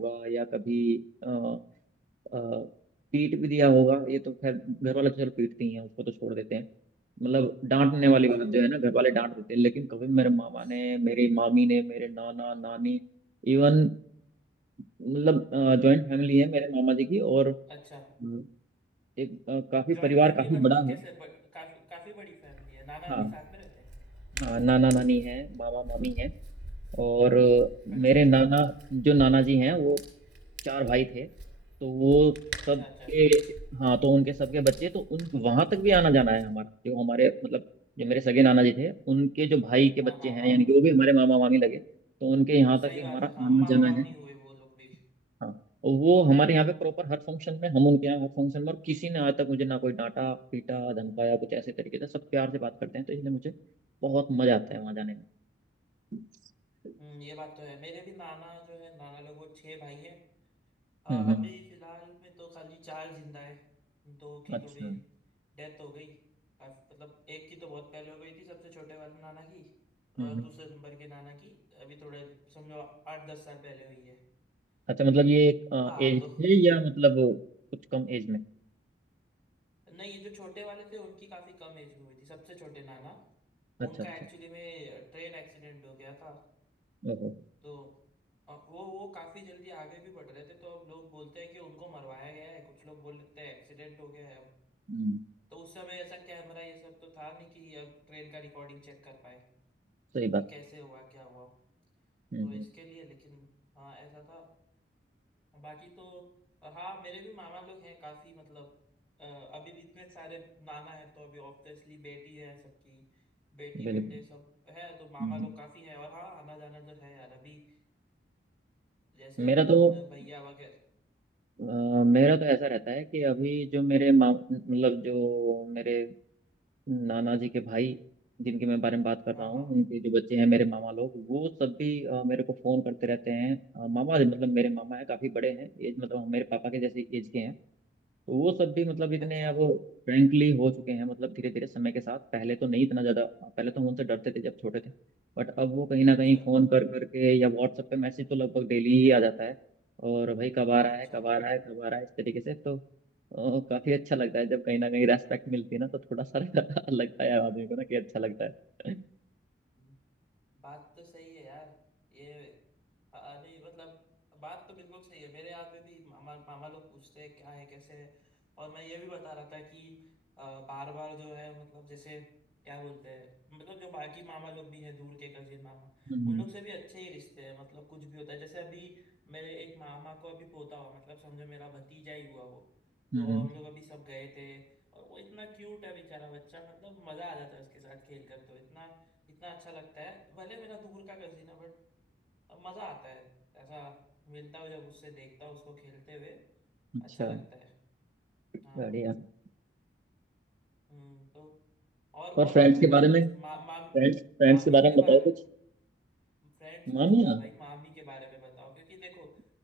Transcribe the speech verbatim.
होगा या कभी अ, अ, पीट भी दिया होगा। ये तो खैर घर वाले तो चलो पीटते ही हैं, उसको तो छोड़ देते हैं। मतलब डांटने वाली बात जो है ना, घर वाले डांट देते हैं, लेकिन कभी मेरे मामा ने, मेरी मामी ने, मेरे नाना नानी, इवन मतलब जॉइंट फैमिली है मेरे मामा जी की, और अच्छा। अ, एक अ, काफी जॉइंट परिवार फैमिली काफी बड़ा मतलब है। कैसे ब, काफी काफी बड़ी फैमिली है, नाना नानी हाँ, साथ में रहते हैं? हाँ, नाना नानी है, मामा मामी है, और अच्छा मेरे नाना, जो नाना जी हैं वो चार भाई थे, तो वो अच्छा अच्छा। सबके, हाँ, तो उनके सबके बच्चे, तो उन वहां तक भी आना जाना है हमारा, जो हमारे मतलब जो मेरे सगे नाना जी थे उनके जो भाई के हाँ बच्चे हाँ हैं, हाँ, यानी कि वो भी हमारे मामा मामी लगे, तो उनके यहाँ तक सही भी बात हमारा है, हाँ, आना मामा जाना है। मामी हुए वो लोग भी। हाँ, और वो हमारे यहाँ पे प्रॉपर हर फंक्शन में, हम उनके यहाँ हर फंक्शन में, और किसी ने आज तक मुझे ना कोई डांटा पीटा धमकाया कुछ ऐसे तरीके से, सब प्यार से बात करते हैं, तो इसलिए मुझे बहुत मजा आता है वहां जाने में। हम्म, ये बात तो है। मेरे भी नाना जो है, नाना लोग वो छह भाई है। अ, हम्म, हम्म। अभी फिलहाल में तो खाली चार जिंदा है, दो की थोड़ी अच्छा। डेथ हो गई। अब मतलब एक की तो बहुत पहले हो गई थी, सबसे छोटे वाले नाना की, हम्म, और हम्म। दूसरे नंबर के नाना की अभी थोड़े समझो आठ दस साल पहले हुई है। अच्छा, मतलब ये हाँ एज तो थे या मतलब कुछ कम एज में? नहीं, ये जो छोटे वाले थे उनकी काफ़ी कम एज में हुई थी, सबसे छोटे नाना। अच्छा, उनका अच्छा। एक्चुअली में ट्रेन एक्सीडेंट हो गया था। ओहो। तो अ, वो वो काफ़ी जल्दी आगे भी बढ़ रहे थे, तो अब लोग बोलते हैं कि उनको मरवाया गया है, कुछ लोग बोलते हैं एक्सीडेंट हो गया है अब। हम्म। तो उस समय ऐसा कैमरा ये सब तो था नहीं कि अब ट्रेन का रिकॉर्डिंग चेक कर पाए सही कि बात। कैसे हुआ क्या हुआ। हम्म, तो हम्म। इसके लिए लेकिन हाँ ऐसा था। बाकी तो हाँ, मेरे भी मामा लोग हैं काफ़ी, मतलब अ, अभी भी इतने सारे नाना है तो अभी ऑब्वियसली बेटी है सबकी, बेटी बिल्कुल। बेटे सब है, तो मामा हम्म। लोग काफ़ी है। और हाँ, आना जाना तो है यार अभी, जैसे मेरा तो अ, भैया वगैरह। अ, मेरा तो ऐसा रहता है कि अभी जो मेरे माँ मतलब जो मेरे नाना जी के भाई, जिनके मैं बारे में बात कर रहा हाँ हूँ, हाँ उनके जो बच्चे हैं मेरे मामा लोग, वो सब भी अ, मेरे को फोन करते रहते हैं। अ, मामा मतलब मेरे मामा है, काफी बड़े हैं एज, मतलब मेरे पापा के जैसे एज के हैं। तो वो सब भी मतलब इतने अच्छा। अब फ्रेंकली हो चुके हैं, मतलब धीरे धीरे समय के साथ, पहले तो नहीं इतना ज्यादा, पहले तो हम उनसे डरते थे जब छोटे थे, बट अब वो कहीं ना कहीं अच्छा फोन कर करके या व्हाट्सएप पे मैसेज तो लगभग डेली ही आ जाता है, और भाई कब आ रहा है, अच्छा। कब आ रहा है, कब आ रहा है, इस तरीके से। तो अ, काफी अच्छा लगता है जब कहीं ना कहीं रेस्पेक्ट मिलती है ना, तो थोड़ा सा लगता है आदमी को ना कि अच्छा लगता है। बात तो सही है यार। ये अभी मतलब बात तो बिल्कुल सही है। मेरे यहाँ पे भी मामा मामा लोग पूछते हैं क्या है कैसे है, और मैं ये भी बता रहा था कि बार बार जो है मतलब जैसे क्या बोलते हैं, मतलब जो बाकी मामा लोग भी हैं दूर के कजिन मामा, उन हम्म, लोग से भी अच्छे ही रिश्ते हैं, मतलब कुछ भी होता है। जैसे अभी मेरे एक मामा को अभी पोता हुआ, मतलब समझो मेरा भतीजा ही हुआ वो। तो हम्म। हम लोग अभी सब गए थे, और वो इतना क्यूट है बेचारा बच्चा, मतलब मज़ा आ जाता है उसके साथ खेल कर, तो इतना इतना अच्छा लगता है। भले मेरा दूर का कजिन है बट मज़ा आता है ऐसा, मिलता हूँ जब उससे, देखता हूँ उसको खेलते हुए, अच्छा अच्छा। लगता है। हाँ। बढ़िया। हम्म, तो और और और फ्रेंड्स के बताओ भाई बारे में, कुछ मा, माम फ्रेंड्स फ्रेंड्स के मामी बारे में के बताओ बारे में। कुछ। फ्रेंड्स तो क्या मामिया। भाई, मामी के बारे में बताओ, क्योंकि देखो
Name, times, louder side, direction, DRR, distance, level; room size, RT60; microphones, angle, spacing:
voice 1, 0.0-1.6 2.3-2.7 3.1-6.6 7.2-13.0 13.4-13.9 15.0-17.5 18.2-18.4 19.2-20.9 23.1-23.3 24.4-26.3 27.0-30.0 30.6-31.3 31.8-32.4 32.7-33.5 33.7-37.6 38.0-41.8 42.2-44.0 45.4-45.6 45.8-53.5 54.0-55.2 61.1-61.5 64.5-65.0 70.2-70.4 74.9-77.4 77.9-78.4 83.8-83.9 87.0-87.3 94.9-95.2 100.1-100.4 102.3-102.6 113.8-114.1 115.2-115.5 119.4-120.0 121.6-126.1 126.9-128.0 128.4-137.5 138.3-139.8 140.1-144.7 145.4-149.5 150.0-152.8 153.3-158.5 158.8-159.0 176.1-176.4 183.1-183.5 196.9-197.4 198.7-199.2 202.4-203.3 203.9-205.2 206.9-207.4, right 3 dB, 45° right, 13 dB, 0.4 m, -25 dB
voice 2, 7.8-8.6 16.1-16.3 17.7-18.1 19.9-23.9 27.9-28.4 32.6-33.1 40.0-40.6 42.8-45.0 57.0-60.2 61.0-63.6 64.0-64.9 65.5-66.1 66.6-69.7 70.2-74.2 75.8-76.3 79.9-83.2 83.8-86.4 87.6-87.9 88.5-94.5 95.5-99.4 100.4-101.5 102.4-104.5 105.5-106.2 106.6-108.7 109.2-113.0 113.5-117.8 119.1-119.6 119.9-120.8 129.3-129.7 139.2-139.6 146.3-146.5 150.9-151.2 159.7-159.9 160.6-161.7 162.1-162.5 163.1-164.0 164.3-168.1 168.6-170.1 170.4-172.2 172.6-182.6 183.1-184.6 184.9-188.9 189.4-191.7 192.5-193.2 193.5-194.0 194.3-196.4 197.0-197.7 198.6-199.0 200.9-201.5 202.1-203.9 204.4-205.2 206.6-209.3, equal, 5° left, -3 dB, 5.0 m, -48 dB
Hands, 22.4-36.4, right 2 dB, 75° right, 2.8 m, -43 dB
21.0 x 11.5 x 2.6 m, 0.68 s
head